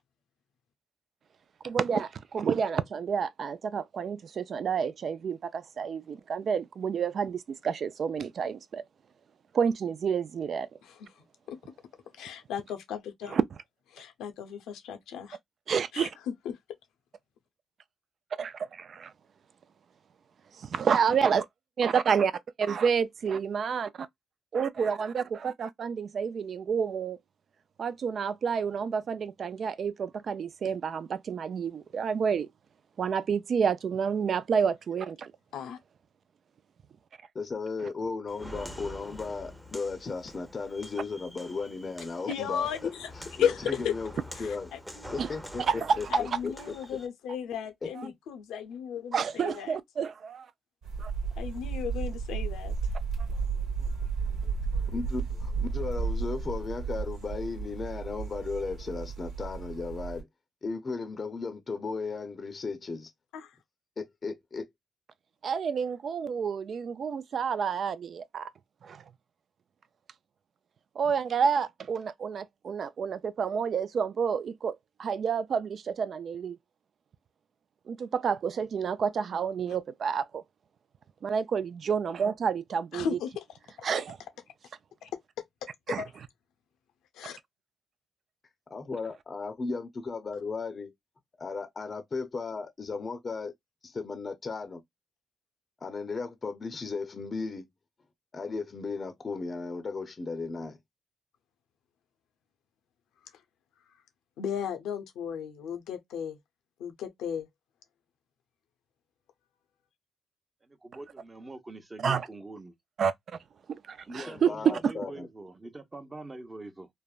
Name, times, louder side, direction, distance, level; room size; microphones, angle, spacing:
voice 1, 1.6-8.8 9.5-10.7 13.3-13.4 15.7-16.2 18.4-19.1 20.6-21.5 21.8-22.3 22.6-23.9 24.5-27.2 27.8-32.5 33.0-35.3 45.2-45.3 45.7-46.4 48.0-48.1 49.1-50.5 51.0-51.1 65.4-68.5 68.8-69.0 71.0-76.6 77.9-80.4 81.2-83.2 83.8-84.2 85.9-86.0 112.0-112.3 113.0-113.4 113.7-114.5, right 6 dB, 60° right, 0.4 m, -29 dB
voice 2, 12.2-13.4 13.9-15.4 15.9-16.3 35.5-35.8 42.3-43.1 43.4-43.9 44.4-45.1 45.8-45.9 46.1-49.8 51.4-52.7 63.3-63.5 82.9-83.3 83.8-83.9 85.0-85.1 85.4-85.7 86.0-86.1 87.1-87.4 104.4-106.4 106.8-107.5, left 8 dB, 85° left, 0.6 m, -34 dB
voice 3, 37.3-42.7 43.1-43.5 43.8-44.1 44.4-44.7 45.1-46.5 47.8-48.1 54.9-60.3 60.6-63.1 64.0-64.7 88.7-90.9 91.4-93.5 93.8-94.8 95.8-97.7 98.3-100.8 114.1-115.3, left 4 dB, 40° left, 0.6 m, -35 dB
Walk footsteps, 38.3-47.1, equal, ahead, 0.7 m, -46 dB
sound 1, 50.8-60.2, right 5 dB, 80° right, 1.3 m, -33 dB
voice 4, 110.6-112.7 114.1-116.9, right 2 dB, 25° right, 0.8 m, -43 dB
3.3 x 2.1 x 2.4 m
supercardioid pair, 65°, 0 cm